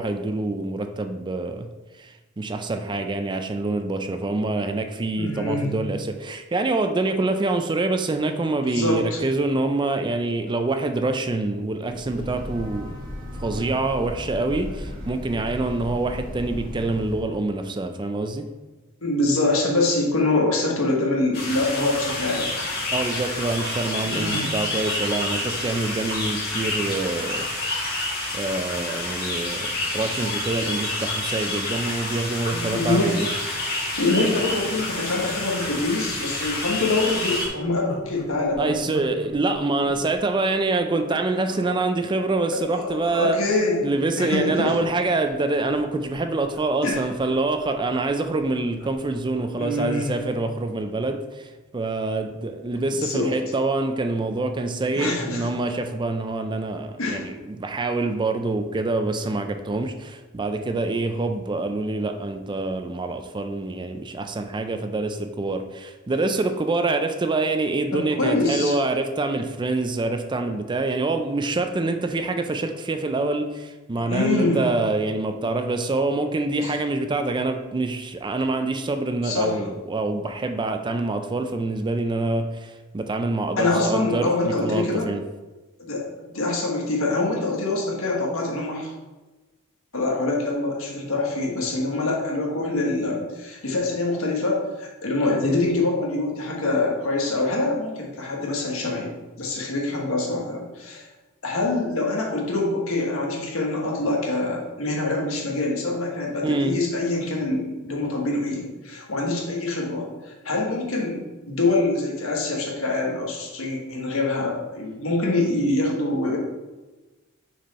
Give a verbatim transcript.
هيدوله مرتب آه، مش احسن حاجه يعني عشان لون البشره. فهم هناك في طبعا في الدول الاسيويه، يعني هو الدنيا كلها فيها عنصريه، بس هناك هم بالظبط. بيركزوا ان هم يعني لو واحد راشن والاكسنت بتاعته فظيعه وحشه قوي، ممكن يعينوا ان هو واحد تاني بيتكلم اللغه الام نفسها. فاهم قصدي؟ بالظبط عشان بس يكون هو اكسبت قدام ال- اللي هو مصر العادي. اه بالظبط بقى، نتكلم معاهم الانجليزي بتاعه كويس. والله انا شفت يعني قدامي كتير آه، آه، يعني راشنز وكده الانجليزي بتاعهم سيء جدا وبياخدوا مرتبات عاليه. اللي هي برضه في حاجه حلوه في التدريس، بس الحمد لله برضه هم قبلوا كده تعالى بقى. نايس. لا ما انا ساعتها بقى يعني كنت عامل نفسي ان انا عندي خبره، بس رحت بقى اوكي. لبس. يعني انا اول حاجه در- انا ما كنتش بحب الاطفال اصلا، فاللي هو خر... انا عايز اخرج من الكومفورت زون وخلاص، عايز أمم، اسافر واخرج من البلد. فلبست في الحيط. بالظبط. طبعا كان الموضوع كان سيء، ان هم شافوا بقى ان هو ان انا يعني بحاول برضه وكده، بس ما عجبتهمش. بعد كده ايه هوب قالوا لي لا انت مع الاطفال يعني مش احسن حاجه، فدرس للكبار. درست للكبار، عرفت بقى يعني ايه طب الدنيا كانت حلوة، كويس. عرفت اعمل فريندز، عرفت اعمل بتاع. يعني هو مش شرط ان انت في حاجة فشلت فيها في الاول معناها ان انت امم. يعني ما بتعرف، بس هو ممكن دي حاجة مش بتاعتك. انا مش انا ما عنديش صبر ان صح. او او بحب اتعامل مع اطفال، فبالنسبة لي ان انا بتعامل مع انا ادلتس اصلا اول اكتر ما انت قلت بيكونوا لي الطف كده، يعني. ده دي احسن بكتير. انا اول ما انت قلت لي اصلا كده توقعت ان هم راحوا لك يلا شوف انت رايح فين، بس ان هم لا قالوا لك روح لل لفئه سنيه مختلفه. اللي هم they didn't give up on you، دي حاجه كويسه قوي. هل انا ممكن كحد مثلا شبهي بس خريج هندسه، هل لو انا قلت لهم اوكي انا ما عنديش مشكله ان انا اطلع كمهنه ولو مش مجالي، سواء بقى كانت بقى امم تدريس ايا كان اللي هم طالبينه ايه، وما عنديش اي خبره، هل ممكن دول زي في اسيا بشكل عام او الصين غيرها ممكن ي- ياخدوا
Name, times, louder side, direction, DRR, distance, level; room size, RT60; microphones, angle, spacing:
voice 1, 0.0-1.7 2.0-13.0 13.4-18.5 22.9-27.5 27.7-27.9 28.3-33.3 38.6-43.4 43.8-85.2 106.4-106.8, right 2 dB, 20° right, 7 dB, 0.4 m, -26 dB
voice 2, 5.2-5.7 8.7-9.2 19.0-22.5 24.0-24.5 32.5-33.1 34.0-38.7 42.7-43.8 44.1-44.8 46.8-47.0 49.5-50.1 53.0-53.3 54.9-55.5 57.0-57.2 67.9-68.7 74.1-74.8 76.6-76.7 79.2-79.6 83.6-85.1 85.9-88.9 89.9-101.1 101.4-116.4, left 2 dB, 70° left, 0 dB, 1.4 m, -25 dB
Breathing / Train, 11.9-17.4, left 1 dB, 45° right, 1.7 m, -35 dB
sound 1, 21.3-37.5, left 2 dB, 50° left, 1.7 m, -28 dB
sound 2, 34.2-34.8 35.2-35.3 35.7-36.6 36.9-41.1 41.5-41.7 42.3-43.1 43.4-43.6 43.8-45.0 45.3-49.8 50.1-50.3, equal, 30° left, 2.2 m, -44 dB
6.1 x 4.4 x 4.1 m, 1.2 s
head